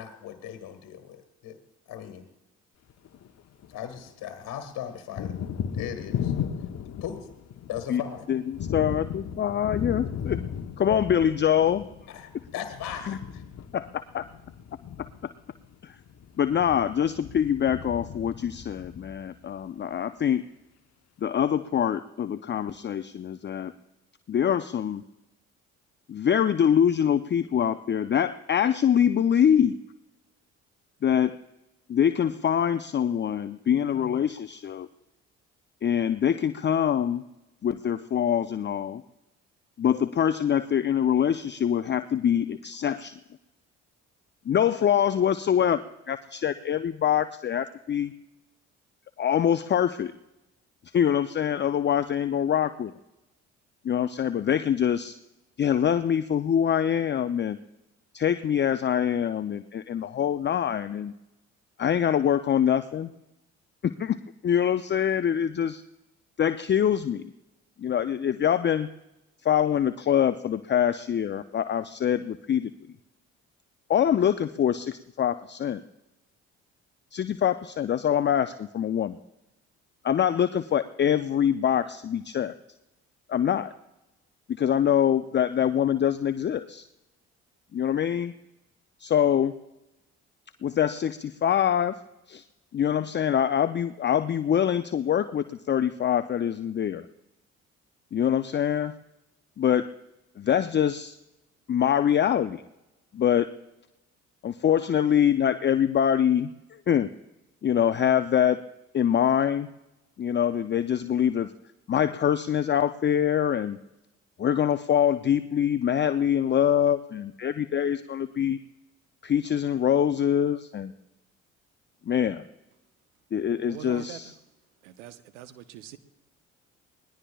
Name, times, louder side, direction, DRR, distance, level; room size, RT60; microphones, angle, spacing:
voice 1, 0.0-1.6 1.9-2.3 3.7-5.4 5.7-6.3 7.0-7.3 7.7-8.3 12.1-13.4, left 9 dB, 65° left, 4 dB, 1.5 m, -38 dB
Thunder, 2.9-4.1 4.4-19.6, left 8 dB, 50° left, 0.9 m, -36 dB
voice 2, 8.3-10.4 10.8-11.8 13.1-13.2 13.7-14.2 15.0-15.3 15.8-15.9 16.4-20.4 21.2-23.7 24.3-25.0 26.1-29.8 31.0-31.4 31.9-34.9 35.8-37.2 37.6-39.0 39.8-43.1 44.5-45.8 46.1-48.1 49.2-50.1 50.9-52.9 53.8-55.2 55.6-57.6 58.1-61.1 61.8-63.1 63.8-64.2 64.4-65.8 66.4-67.3 67.8-68.9 69.4-72.7 73.9-75.8 77.1-79.2 80.0-82.5 83.3-83.7 84.5-86.9 87.7-88.3 89.0-89.5 90.6-92.0 92.3-92.4 92.7-97.1 98.1-99.0 99.6-99.9 100.4-101.2 101.7-102.6 103.1-103.5 104.4-107.1 107.6-108.6 108.9-109.7 110.2-111.5 111.9-113.8 114.4-118.6 119.2-120.9 122.1-122.4 123.3-124.3, left 9 dB, 30° left, 11 dB, 0.5 m, -24 dB
voice 3, 123.7-124.2 124.8-126.0, right 12 dB, 85° right, 12 dB, 0.8 m, -43 dB
24.0 x 19.0 x 2.4 m, 0.96 s
hypercardioid pair, 55°, 34 cm